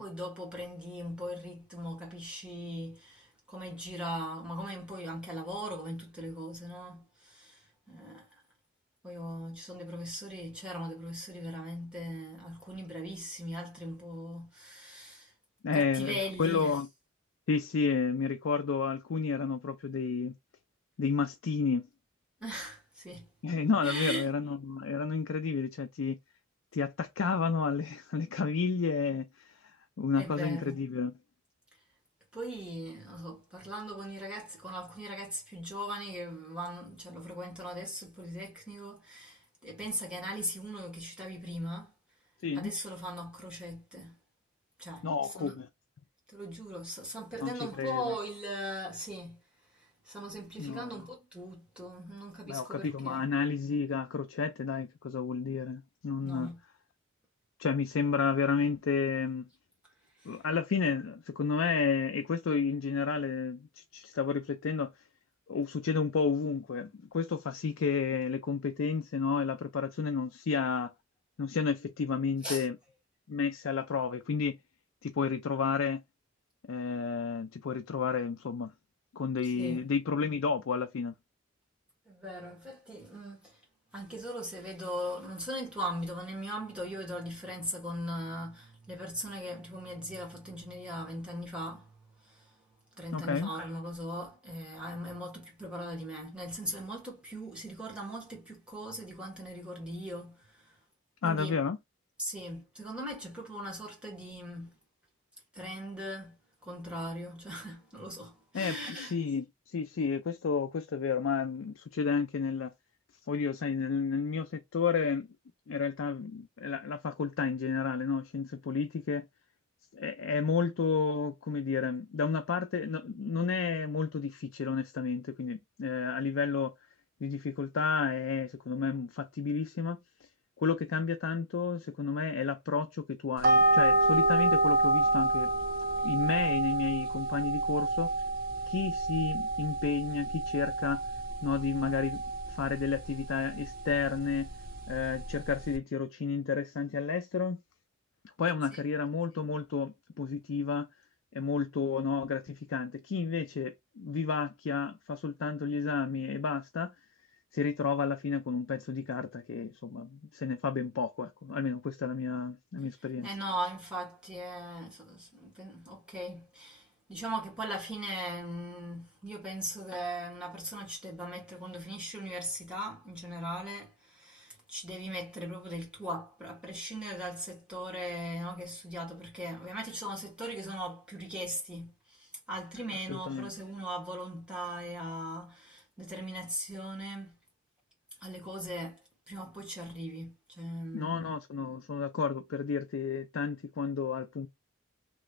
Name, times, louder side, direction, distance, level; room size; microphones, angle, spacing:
voice 1, 0.0-8.3 9.0-15.3 15.7-16.7 22.4-23.3 23.8-24.4 30.2-30.8 32.3-41.9 42.5-44.2 44.8-45.1 45.3-45.6 46.3-49.4 49.7-53.2 56.2-56.6 60.2-60.4 72.4-72.6 79.5-79.9 82.1-83.6 83.9-91.9 92.2-92.5 93.0-100.7 101.2-101.6 102.2-104.7 105.5-106.4 106.6-109.1 148.7-148.8 163.2-187.4 188.2-189.0 189.3-191.3, equal, 5° right, 1.4 m, -39 dB
voice 2, 15.6-16.9 17.5-20.3 21.0-21.9 23.4-26.2 26.7-31.1 42.4-42.7 45.0-45.7 47.4-48.2 50.6-51.0 52.5-56.5 57.6-59.5 60.2-64.9 65.5-70.9 71.4-72.8 73.3-74.6 75.0-76.0 76.7-78.7 79.1-81.1 93.1-93.5 101.2-101.8 108.5-112.7 113.3-115.3 115.7-119.3 119.9-126.7 127.2-130.0 130.6-135.5 136.0-138.1 138.7-141.0 141.4-142.2 142.5-144.5 144.9-147.6 148.4-150.9 151.3-156.9 157.5-163.3 183.1-183.5 190.9-194.5, left 5 dB, 80° left, 0.4 m, -31 dB
sound 1, 133.4-145.8, right 2 dB, 45° right, 0.7 m, -29 dB
3.1 x 3.0 x 2.3 m
head